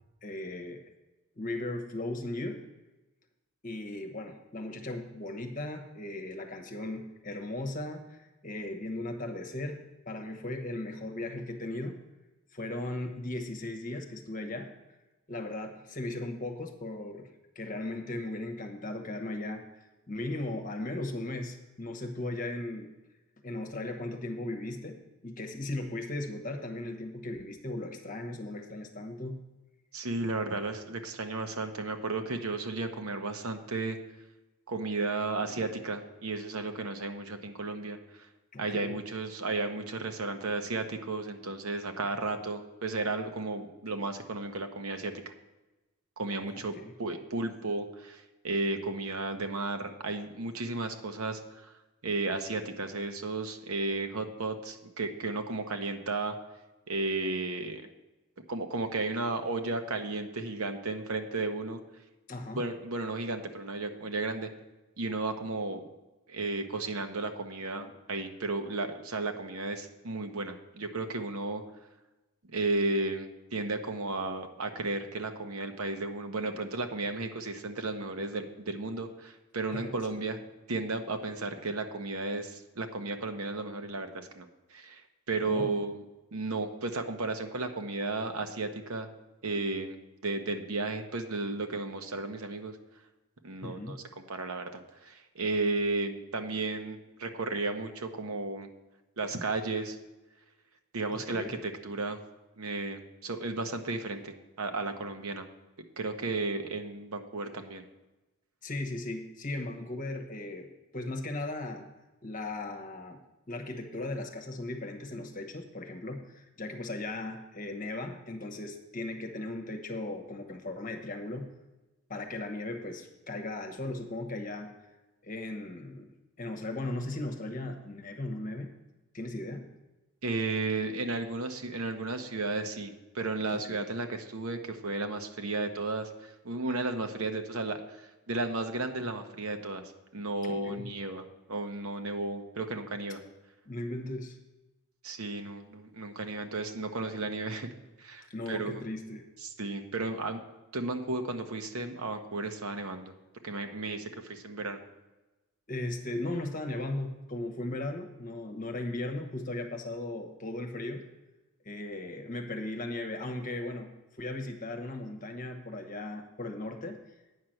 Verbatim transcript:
eh, River Flows in You. Y bueno, la muchacha bonita, eh, la canción hermosa, eh, viendo un atardecer, para mí fue el mejor viaje que he tenido. Fueron dieciséis días que estuve allá. La verdad, se me hicieron pocos porque realmente me hubiera encantado quedarme allá mínimo al menos un mes. No sé tú allá en, en Australia cuánto tiempo viviste y que si, si lo pudiste disfrutar también el tiempo que viviste o lo extrañas o no lo extrañas tanto. Sí, la verdad la, la extraño bastante. Me acuerdo que yo solía comer bastante comida asiática y eso es algo que no se ve mucho aquí en Colombia. Ok, Allá hay muchos, allá hay muchos restaurantes asiáticos, entonces a cada rato, pues era algo como lo más económico la comida asiática. Comía ok. mucho pu- pulpo, eh, comida de mar, hay muchísimas cosas eh, asiáticas, esos eh, hot pots que, que uno como calienta, eh, como, como que hay una olla caliente gigante enfrente de uno, Ajá, bueno, bueno, no gigante, pero una olla, olla grande, y uno va como eh, cocinando la comida ahí, pero la, o sea, la comida es muy buena. Yo creo que uno eh, tiende a como a, a creer que la comida del país de uno, bueno, de pronto la comida de México sí está entre las mejores del, del mundo, pero uno en sí. Colombia tiende a, a pensar que la comida es, la comida colombiana es lo mejor y la verdad es que no. ¿No? Pero no, pues a comparación con la comida asiática eh, de- del viaje, pues de lo que me mostraron mis amigos, no, no Ujú. se compara la verdad. Eh, también recorría mucho como las calles. Digamos Ok, que la arquitectura eh, so- es bastante diferente a, a la colombiana. Creo que en Vancouver también. sí, sí, sí. Sí, en Vancouver, eh, pues más que nada la, la arquitectura de las casas son diferentes en los techos, por ejemplo, ya que pues allá eh, neva, entonces tiene que tener un techo como que en forma de triángulo para que la nieve pues caiga al suelo. Supongo que allá en, en Australia, bueno, no sé si en Australia nieve o no nieve, ¿tienes idea? Eh, en algunos, ci- en algunas ciudades sí, pero en la Ok, ciudad en la que estuve, que fue la más fría de todas, u- una de las más frías de todas, o sea, la- de las más grandes, la más fría de todas, ok, no nieva, o no nevó, creo que nunca nieva. no inventes. Sí, no, no, nunca nieva, entonces no conocí la nieve. No, qué Pero triste. sí, pero ah, tú en Vancouver, cuando fuiste a Vancouver estaba nevando, porque me, me dice que fuiste en verano. Este, no, no estaba nevando. Como fue en verano, no, no era invierno, justo había pasado todo el frío. Eh, me perdí la nieve, aunque bueno, fui a visitar una montaña por allá, por el norte,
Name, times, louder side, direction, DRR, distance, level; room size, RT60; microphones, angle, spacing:
voice 1, 0.2-0.8 1.4-2.6 3.6-9.8 10.1-12.0 12.5-14.7 15.3-19.6 20.1-22.9 23.4-29.4 38.5-38.9 46.7-46.9 62.3-62.6 79.7-80.2 85.5-85.7 93.6-94.0 101.1-101.5 108.6-110.7 110.9-111.9 112.2-113.2 113.5-121.5 122.1-124.7 125.2-126.1 126.4-128.7 129.1-129.7 133.5-133.8 140.4-140.9 143.6-144.4 148.3-149.3 155.7-161.0 161.6-167.0, left 2 dB, 35° left, 4 dB, 1.1 m, -37 dB
voice 2, 29.9-34.0 34.7-38.3 38.6-45.3 46.2-46.7 47.0-51.7 52.0-56.3 56.9-57.8 58.5-61.8 62.5-64.5 65.0-65.8 66.3-71.6 72.5-80.4 80.7-85.0 85.3-86.0 86.3-89.1 89.4-90.0 90.2-92.8 93.4-98.7 99.2-100.0 100.9-102.2 102.6-105.5 106.0-107.8 130.2-139.8 140.1-143.2 145.0-147.7 148.0-148.8 149.4-150.4 150.7-153.1 153.4-154.8, right 3 dB, 80° right, 6 dB, 1.0 m, -34 dB
9.5 x 5.9 x 7.7 m, 1.1 s
head